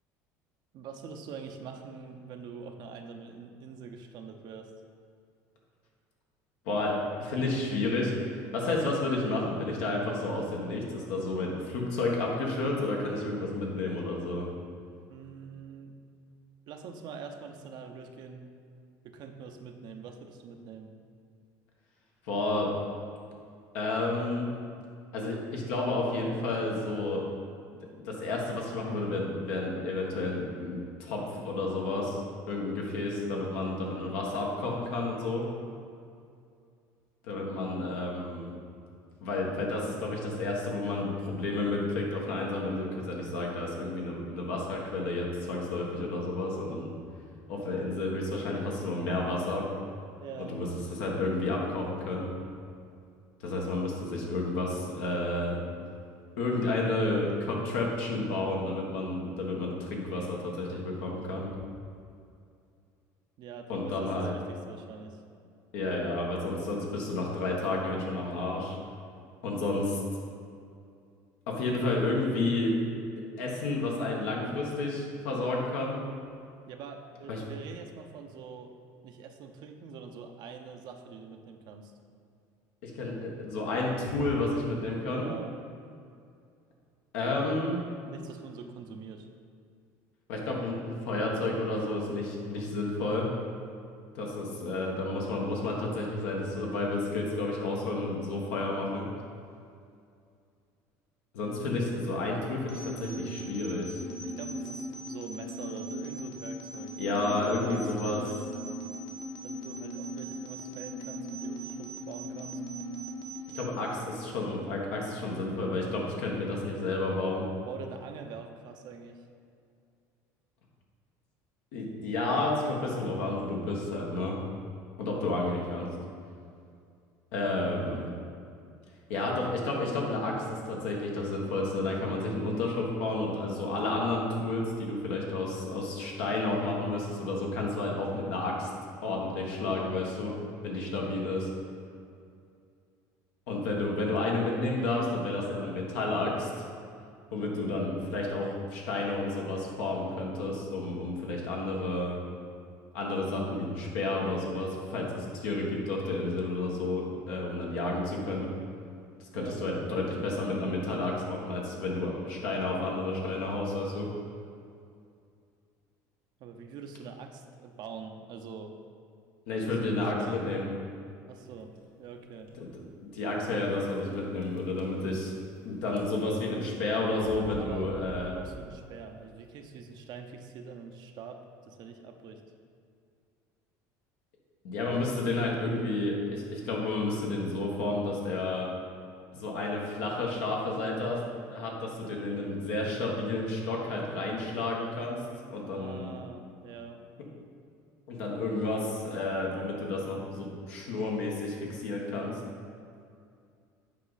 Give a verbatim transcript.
Was würdest du eigentlich machen, wenn du auf einer einsamen In- Insel gestrandet wärst? Boah, finde ich schwierig. Was heißt, was würde ich machen? Bin ich da einfach so aus dem Nichts? Ist da so mein Flugzeug abgestürzt oder kann ich irgendwas mitnehmen oder so? Hm, lass uns mal erstmal das Szenario durchgehen. Wir könnten was mitnehmen. Was würdest du mitnehmen? Boah, ähm, also ich glaube auf jeden Fall so, das Erste, was ich machen würde, wäre wär wär eventuell ein Topf oder sowas, irgendein Gefäß, damit man darin Wasser abkochen kann und so. Damit man, ähm, weil, weil das ist, glaube ich, das Erste, wo man Probleme mitkriegt auf einer einsamen Insel. Du kannst ja nicht sagen, da ist irgendwie eine, eine Wasserquelle jetzt zwangsläufig oder sowas, sondern auf der Insel höchstwahrscheinlich hast du nur Meerwasser und du Ja, müsstest das halt irgendwie abkochen können. Das heißt, man müsste sich irgendwas, äh, irgendeine Contraption bauen, damit man, damit man Trinkwasser tatsächlich bekommen kann. ja, Und dann Trinkwasser ist das halt, Wichtigste wahrscheinlich. ja, ja, weil sonst, sonst bist du nach drei Tagen halt schon am Arsch. Und sonst auf jeden Fall irgendwie Essen, was einen langfristig versorgen kann. Ja, aber wir, Weil ich, wir reden jetzt mal von so, nicht Essen und Trinken, sondern so eine Sache, die du mitnehmen kannst. ich kenne so ein Tool, was ich mitnehmen kann. Genau. Ähm, Nichts, was man so konsumiert. Weil ich glaube, ein, ein Feuerzeug oder so ist nicht, nicht sinnvoll. Das ist, äh, da muss man, muss man tatsächlich seine Survival Skills, glaube ich, rausholen und so Feuer machen. Sonst finde ich so ein Tool finde ich tatsächlich schwierig. Ich glaube, das ist so ein Messer oder so, irgend so ein Werkzeug. Ja, irgendwie sowas. Damit du halt auch vielleicht irgendwas fällen kannst und dir Schutz bauen kannst. Ich glaube, Axt ist schon, Axt ist schon sinnvoll, weil ich glaube, ich könnte mir das nicht selber bauen. Boah, oder eine Angel wäre auch krass eigentlich. Ja, es kommt ein bisschen drauf an, wo du bist halt, ne? Und ob du angeln kannst. Ähm, ja, doch, ich glaube, ich glaube, eine Axt ist tatsächlich das Sinnvollste. Dann kann man sich einen Unterschlupf bauen und also alle anderen Tools, die du vielleicht aus, aus Stein auch machen müsstest oder so, kannst du halt auch mit einer Axt ordentlich schlagen, weißt du, wenn die stabil ist. Und wenn du, wenn du eine mitnehmen darfst, dann wäre das halt eine Metallaxt, womit du dann vielleicht auch Steine und sowas formen könntest, um, um vielleicht andere, andere Sachen wie einen Speer oder sowas, falls es Tiere gibt auf der Insel oder so, äh, um dann jagen zu können. Das könntest du halt deutlich besser mit einer Metallaxt machen, als wenn du Steine auf andere Steine haust, weißt du? Aber wie würdest du eine Axt bauen? Also, Ne, ich würde dir eine Axt mitnehmen. ach so, ja, okay. Die Axt wäre ja das, was ich mitnehmen würde, damit ich dann sowas wie einen Speer oder so, wenn du, Aber wie äh, baust du einen Speer? Also, wie kriegst du diesen Stein fixiert an den Stab, dass er nicht abbricht? ja, man müsste den halt irgendwie, ich, ich glaube, man müsste den so formen, dass der so eine flache, scharfe Seite hast- hat, dass du den in einen sehr stabilen Stock halt reinschlagen kannst und dann, Ah, ja. und dann irgendwas, äh, womit du das noch so schnurmäßig fixieren kannst.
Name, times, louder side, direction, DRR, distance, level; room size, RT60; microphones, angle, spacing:
voice 1, 0.7-4.7 15.1-15.9 16.7-18.5 19.0-20.9 50.2-50.6 63.4-65.2 76.7-78.7 79.0-81.9 85.1-85.5 88.1-89.3 104.2-108.4 109.4-112.6 117.7-119.2 127.7-128.1 159.3-159.7 166.4-168.7 169.5-170.5 171.3-172.5 177.6-177.9 178.1-182.4 195.7-197.0, right 5 dB, 60° right, 5 dB, 0.7 m, -44 dB
voice 2, 6.6-14.4 22.3-22.7 23.7-24.5 25.1-27.2 28.0-32.2 32.5-35.4 37.2-38.5 39.2-46.9 47.5-49.6 50.4-52.3 53.4-55.6 56.4-61.5 63.7-64.3 65.7-68.8 69.4-70.0 71.5-72.7 73.1-76.0 77.3-77.4 82.8-85.3 87.1-87.8 90.3-93.3 94.1-99.1 101.3-104.0 107.0-108.2 113.5-117.5 121.7-124.3 125.0-125.9 127.3-128.1 129.1-138.7 139.0-140.3 140.6-141.5 143.5-146.7 147.3-152.2 152.9-158.5 159.3-164.1 169.5-170.7 172.6-172.7 173.0-175.3 175.6-178.3 184.6-188.7 189.3-191.2 191.5-195.2 195.5-196.1 198.1-202.4, left 2 dB, 80° left, -1 dB, 1.5 m, -31 dB
sound 1, 102.7-113.7, right 1 dB, 55° left, 1.3 m, -39 dB
sound 2, 171.3-171.8 172.4-172.5 172.7-172.8 173.7-174.1 174.4-175.6 175.9-176.4 177.1-179.0, right 2 dB, 80° right, 1.7 m, -45 dB
8.4 x 4.8 x 4.1 m, 2.3 s
supercardioid pair, 90°, 8 cm